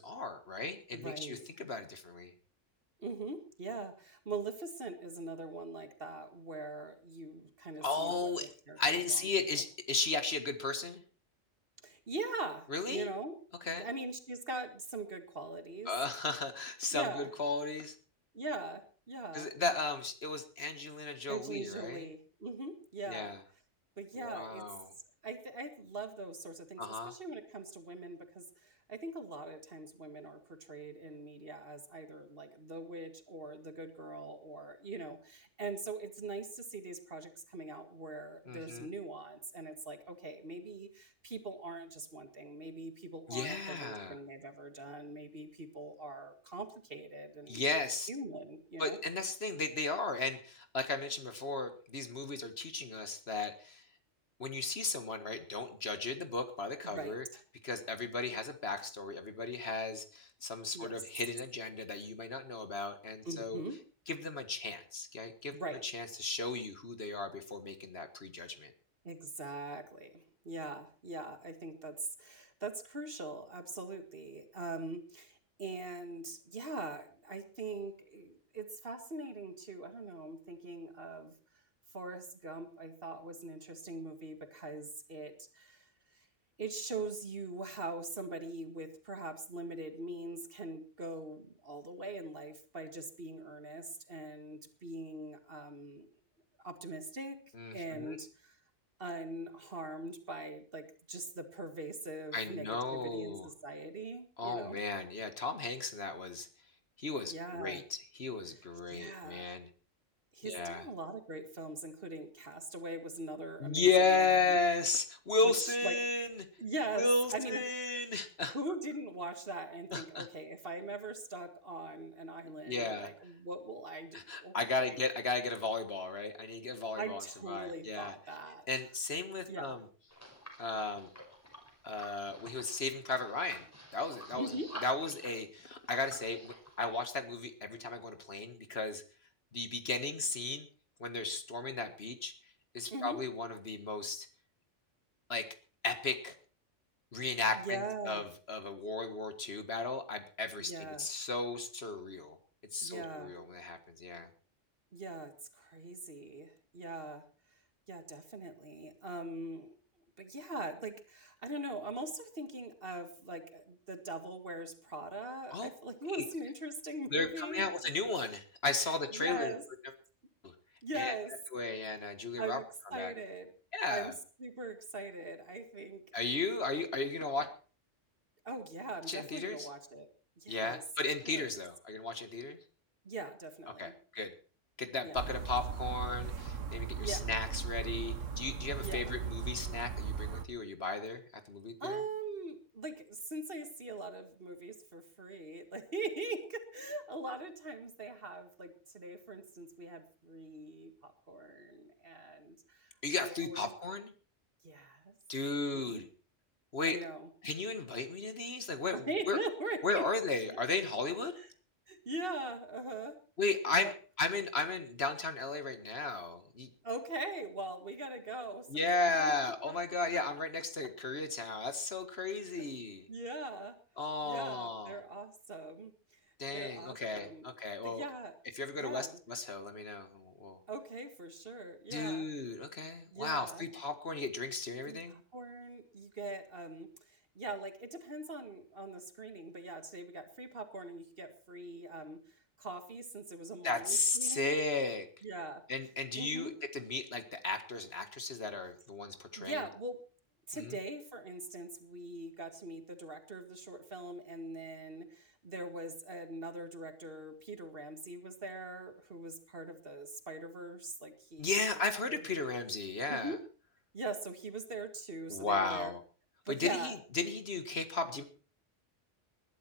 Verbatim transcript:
are, right? It makes you Right. think about it differently. Mhm, yeah. Maleficent is another one like that, where you kinda see what Oh, the I character is didn't going see it. Is through. is she actually a good person? Yeah, you Really? know? Okay. I mean, she's got some good qualities. Uh, some good Yeah. qualities? Yeah, 'Cause yeah. that, um, sh it was Angelina Jolie, Angelina right? Jolie. Mhm, yeah. Yeah. But, yeah, Wow. it's I th I love those sorts of things, Uh-huh. especially when it comes to women, because I think a lotta times women are portrayed in media as either, like, the witch or the good girl or you know? And so it's nice to see these projects coming out where there's Mhm. nuance, and it's like, "Okay, maybe people aren't just one thing, maybe people aren't the worst Yeah. thing they've ever done, maybe people are complicated and Yes. human," you But know? and that's the thing, they they are, and like I mentioned before, these movies are teaching us that when you see someone, right, don't judge it the book by the Right. cover because everybody has a backstory, everybody has some sort of hidden Yes. agenda that you might not know about, and so Mhm. give them a chance, 'kay? Give them a Right. chance to show you who they are before making that prejudgment. Exactly. Yeah, yeah, I think that's that's crucial, absolutely. Um, and, yeah, I think i it's fascinating too I don't know, I'm thinking of Forrest Gump, I thought was an interesting movie because it it shows you how somebody with perhaps limited means can go all the way in life by just being earnest and being, um, optimistic and Mhm. unharmed by, like, just the pervasive I negativity in know. society, you Oh, know? man, yeah, Tom Hanks in that was he was Yeah. great. He was great, Yeah. man. He's done Yeah. a lot of great films, including Castaway was another amazing one, Yes! which, like Wilson! Yes, I mean, Wilson! who didn't watch that and think, "Okay, if I'm ever stuck on an island, Yeah. like, what will I do?" I gotta Like get I gotta get a volleyball, right? I need to get a I volleyball and survive, totally yeah. thought that. And same with, Yeah. um, um, uh, when he was Saving Private Ryan. That was a that was a Mhm. that was a I gotta say, w I watch that movie every time I go on a plane because the beginning scene when they're storming that beach is probably Mhm. one of the most, like, epic reenactments Yeah. of of a World War II battle I've ever seen. It's Yeah. so surreal. It's so Yeah. surreal when it happens, yeah. Yeah, it's crazy. Yeah. Yeah, definitely. Um, but, yeah, like, I don't know, I'm also thinking of, like, The Devil Wears Prada, I Oh, feel like it was wait. an interesting They're coming out movie. with a new one. I saw the trailer Yes. for Devil Anne Yes. Hathaway and, uh, Julia I'm Roberts are back. excited. I'm Yeah. super excited. I think Are you are you are you gonna watch Oh, yeah, I'm it in definitely gonna theaters? watch it. Yeah? Yes, But in theaters, though. yes. Are you gonna watch it in theaters? Yeah, Okay, definitely. good. Get that Yeah. bucket of popcorn, maybe get your Yeah. snacks ready. Do you do you have a Yeah. favorite movie snack that you bring with you or you buy there at the movie theater? Um, like, since I see a lot of movies for free, like, a lotta times they have like, today, for instance, we had free popcorn, and You got I free always popcorn? Yes. Dude. I Wait, know. can you invite me to these? Like, where Right? where where are Right? they? Are they in Hollywood? Yeah, uh-huh. Wait, I'm Yep. I'm in I'm in downtown LA right now. Y Okay, well, we gotta go soon. Yeah. Oh my god, yeah, I'm right next to Koreatown. That's so crazy. Yeah. Yeah, Aw. they're awesome. They're Dang, okay, awesome. okay, But, well, yeah if you ever go to yeah. West WestHill, let me know, and we'll we'll Okay, for sure, yeah. Dude, okay. Wow, Yeah. free popcorn, you get drinks too and Free everything? popcorn, you get, um yeah, like, it depends on on the screening, but, yeah, today we got free popcorn and you could get free, um, coffee since it was a morning That's screening. sick. Yeah. And and do you Mhm. get to meet, like, the actors and actresses that are the ones portraying Yeah, well, Mhm. today, for instance, we got to meet the director of the short film, and then there was another director, Peter Ramsey was there, who was part of the Spider-Verse, like, he Yeah, I've heard of Peter Ramsey, yeah. Mhm. Yeah, so he was there too, so they were there. Wow. But But, didn't yeah he didn't he do K-pop Dem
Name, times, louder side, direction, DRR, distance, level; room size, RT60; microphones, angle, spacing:
voice 1, 0.0-2.3 7.8-8.5 8.8-11.0 12.7-13.1 13.6-13.9 15.9-18.0 19.3-22.1 23.1-23.4 24.2-24.9 26.8-27.1 38.5-38.9 43.3-44.2 47.5-48.1 48.8-53.8 54.4-57.2 57.6-63.6 64.1-65.6 65.8-68.7 97.5-98.2 102.3-103.5 104.4-106.5 107.0-109.7 110.4-110.8 113.6-116.5 117.0-118.5 119.9-120.3 122.7-123.1 124.1-128.1 128.7-129.8 130.6-131.1 131.8-134.5 134.8-139.0 139.5-140.7 141.0-142.3 142.7-144.3 145.3-145.5 145.8-146.4 147.1-152.4 152.7-154.3 165.5-165.7 166.1-166.2 167.1-169.5 170.4-170.5 170.9-171.1 171.5-172.6 173.0-173.1 173.7-174.1 176.1-177.5 179.1-179.7 180.5-182.6 183.8-184.3 184.8-191.2 191.5-192.0 203.0-204.1 205.3-206.1 206.7-207.0 207.4-209.4 209.8-211.4 213.4-216.7 218.7-223.1 224.0-225.0 226.4-228.1 228.6-230.6 231.9-235.1 243.6-245.1 245.7-249.6 250.5-250.8 261.4-263.4 265.3-266.0 266.5-268.2, left 3 dB, 55° left, 8 dB, 1.9 m, -35 dB
voice 2, 0.9-1.5 3.0-8.3 8.7-9.6 11.8-13.4 13.7-15.9 16.9-17.3 18.3-19.5 21.3-23.3 24.0-24.7 25.2-47.6 48.1-49.0 56.8-57.4 60.7-60.9 63.3-63.8 65.5-65.8 69.0-81.3 81.9-85.8 86.2-86.3 86.6-96.1 96.6-97.4 97.7-98.6 99.0-104.8 107.2-107.8 108.9-109.5 110.3-114.6 115.4-116.0 116.6-117.6 118.4-125.0 126.9-128.7 129.5-129.8 134.3-134.7 142.9-143.2 147.5-148.3 150.6-151.1 152.8-153.4 154.9-157.2 157.9-159.7 160.2-167.6 168.8-169.6 170.8-171.3 172.4-173.5 173.9-174.1 174.4-176.0 178.4-180.1 180.4-180.8 181.2-181.5 183.0-184.0 185.0-185.2 187.0-187.3 188.8-189.2 191.8-202.9 203.2-203.7 204.6-205.2 205.7-206.0 206.9-207.3 208.9-210.0 210.5-210.6 211.4-211.5 211.9-213.2 213.8-213.9 216.8-219.3 222.4-222.7 223.1-223.8 224.2-225.9 226.5-227.5 227.8-228.4 228.7-229.2 230.7-232.2 233.1-233.7 234.9-242.2 242.6-244.6 245.2-245.6 246.1-246.6 249.4-250.0 250.5-262.2 263.1-263.4 263.9-265.9 266.5-267.0, right 2 dB, 50° right, 7 dB, 2.2 m, -42 dB
sound 1, 130.1-136.9, equal, 10° left, 5.8 m, -50 dB
sound 2, 185.2-190.4, right 7 dB, 85° right, 1.5 m, -38 dB
20.5 x 11.5 x 4.5 m, 0.38 s
omnidirectional pair, 1.3 m